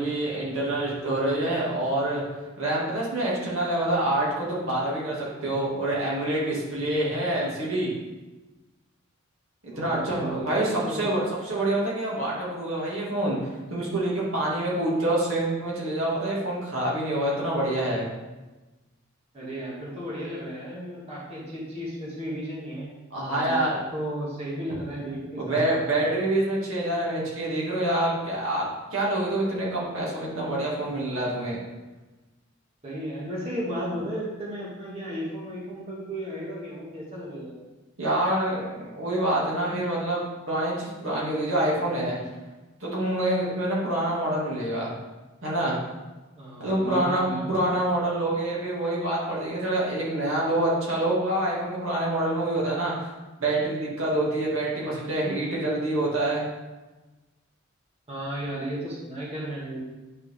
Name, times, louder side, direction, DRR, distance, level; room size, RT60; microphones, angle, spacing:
voice 1, 0.0-2.2 2.6-7.9 9.8-18.1 23.1-23.8 25.4-28.6 28.9-31.6 38.0-42.2 42.8-44.9 45.4-45.7 46.6-52.9 53.4-56.5, right 1 dB, 80° right, -6 dB, 2.4 m, -26 dB
voice 2, 9.7-11.1 19.3-22.9 23.3-23.6 23.9-25.6 32.8-37.5 46.4-47.5 58.1-59.8, right 1 dB, 30° right, -6 dB, 1.8 m, -34 dB
9.1 x 4.7 x 3.6 m, 1.2 s
head